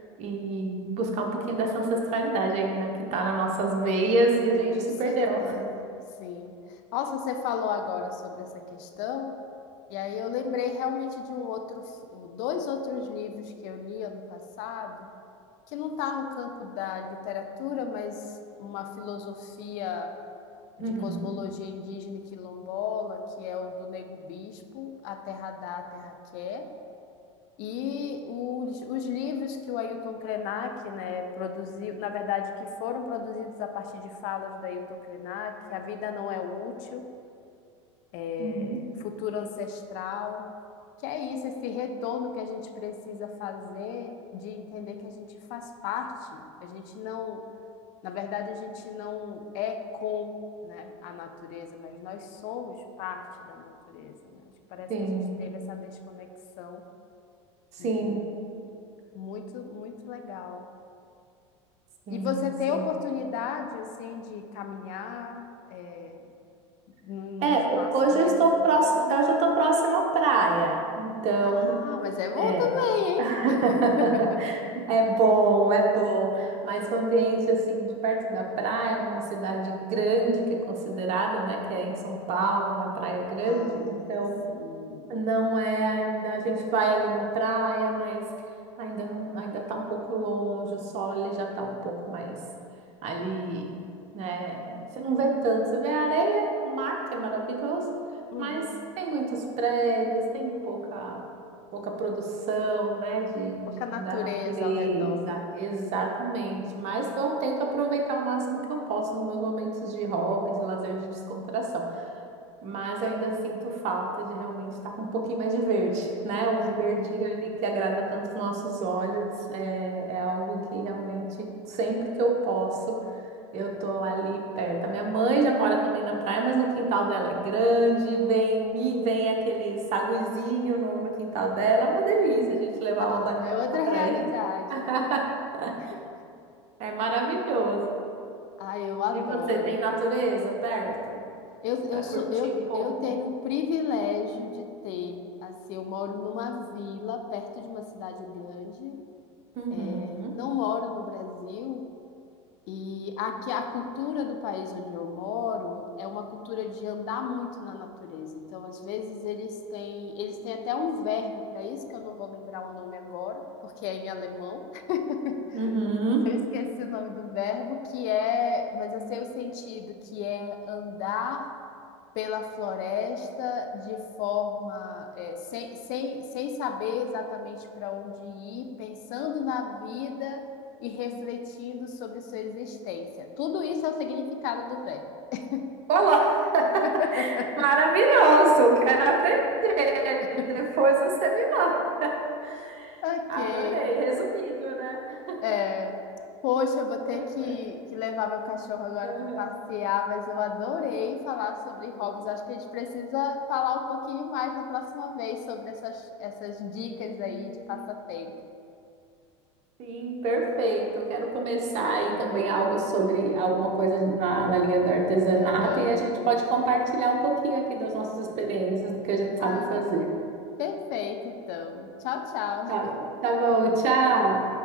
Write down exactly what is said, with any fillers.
e buscar um pouquinho dessa ancestralidade aí, né? Que tá nas nossas veias e a gente se perdeu. Sim. Nossa, você falou agora sobre essa questão, e aí eu lembrei realmente de um outro, dois outros livros que eu li ano passado, que não está no campo da literatura, mas uma filosofia de cosmologia indígena e quilombola, que é o do Nego Bispo, A Terra Dá, a Terra Quer. E os, os livros que o Ailton Krenak, né, produziu, na verdade, que foram produzidos a partir de falas do Ailton Krenak, A Vida Não É Útil, é, Futuro Ancestral, que é isso, esse retorno que a gente precisa fazer de entender que a gente faz parte, a gente não, na verdade, a gente não é com, né, a natureza, mas nós somos parte da natureza. Né? Acho que parece Sim. que a gente teve essa desconexão. Sim. Muito, muito legal. Sim, e você sim. tem oportunidade, assim, de caminhar? É, é hoje eu estou próxima, então eu já estou próxima à praia. Então, ah, mas é bom é... também, hein? É bom, é bom. Mas o ambiente, assim, de perto da praia, uma cidade grande, que é considerada, né, que é em São Paulo, uma praia grande, então... Não é, a gente vai ali na praia, mas ainda, ainda tá um pouco longe, o sol ele já tá um pouco mais ali, né? Você não vê tanto, você vê a areia, o mar que é maravilhoso, mas tem muitos prédios, tem pouca, pouca produção, né? De, pouca de natureza, natureza. Exatamente, mas eu tento aproveitar o máximo que eu posso nos meus momentos de hobby, de lazer, de descontração. Mas ainda sinto falta de realmente estar com um pouquinho mais de verde, né? O verde ali que agrada tanto os nossos olhos, é, é algo que realmente, sempre que eu posso, eu tô ali perto. A minha mãe já mora também na praia, mas no quintal dela é grande, vem, e vem aquele saguizinho no quintal dela, é uma delícia a gente levar lá da minha outra realidade. É maravilhoso. Ai, eu adoro. E você tem natureza perto? Eu, eu, sou, eu, eu tenho o privilégio de ter, assim, eu moro numa vila perto de uma cidade grande, uhum. é, não moro no Brasil, e aqui a cultura do país onde eu moro é uma cultura de andar muito na natureza, então às vezes eles têm, eles têm até um verbo para isso, que eu não vou lembrar o nome agora, porque é em alemão, uhum. eu esqueci o nome do verbo, que é, mas eu sei o sentido, que é andar pela floresta de forma, é, sem, sem, sem saber exatamente para onde ir, pensando na vida e refletindo sobre sua existência. Tudo isso é o significado do verbo. Olá! Maravilhoso! Quero aprender. Depois você me manda. Ok. Adorei. Resumido, né? É. Poxa, eu vou ter que, que levar meu cachorro agora para passear, mas eu adorei falar sobre hobbies. Acho que a gente precisa falar um pouquinho mais na próxima vez sobre essas, essas dicas aí de passatempo. Sim, perfeito. Quero começar aí também algo sobre alguma coisa na, na linha do artesanato e a gente pode compartilhar um pouquinho aqui das nossas experiências, do que a gente sabe fazer. Perfeito, então. Tchau, tchau. Tá, tá bom, tchau.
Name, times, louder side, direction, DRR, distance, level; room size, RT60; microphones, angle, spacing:
voice 1, 0.2-5.5 20.8-21.3 38.4-38.8 54.9-55.3 57.8-58.3 62.1-62.5 62.7-62.8 67.4-71.9 72.4-72.7 73.2-84.4 85.1-88.3 88.8-92.4 93.0-93.7 94.1-97.9 98.4-98.7 99.0-101.2 101.7-112.1 112.6-123.0 123.5-133.6 133.9-134.2 134.7-135.9 136.8-137.9 139.1-141.2 141.9-142.0 142.5-143.1 149.6-150.4 165.5-166.3 185.9-186.9 187.1-195.4 197.1-197.5 199.0-199.4 206.9-207.8 209.8-220.1 222.7-224.4, right 3 dB, 45° right, 2 dB, 0.9 m, -26 dB
voice 2, 4.7-5.9 6.2-6.5 6.9-9.4 9.9-11.8 12.1-15.1 15.7-18.2 18.6-20.2 20.9-26.7 27.6-37.0 38.1-40.4 41.0-47.4 48.0-50.3 50.6-54.4 54.7-54.9 55.4-56.3 56.6-56.8 57.8-58.2 59.1-60.6 62.1-66.2 67.0-68.4 68.8-69.2 71.4-73.3 73.6-74.2 83.4-84.2 84.5-85.1 98.3-98.8 103.7-105.5 116.6-116.9 133.1-134.9 135.9-136.0 138.6-139.9 141.6-149.0 149.7-151.8 152.7-165.6 166.3-171.5 172.1-180.5 180.8-185.6 186.8-187.6 190.4-190.5 192.6-192.7 193.0-193.8 195.4-196.0 196.4-208.3 215.3-216.0 219.4-219.9 220.6-222.9, left 7 dB, 55° left, 6 dB, 0.5 m, -33 dB
10.0 x 3.5 x 3.0 m, 2.5 s
hypercardioid pair, 85°, 15 cm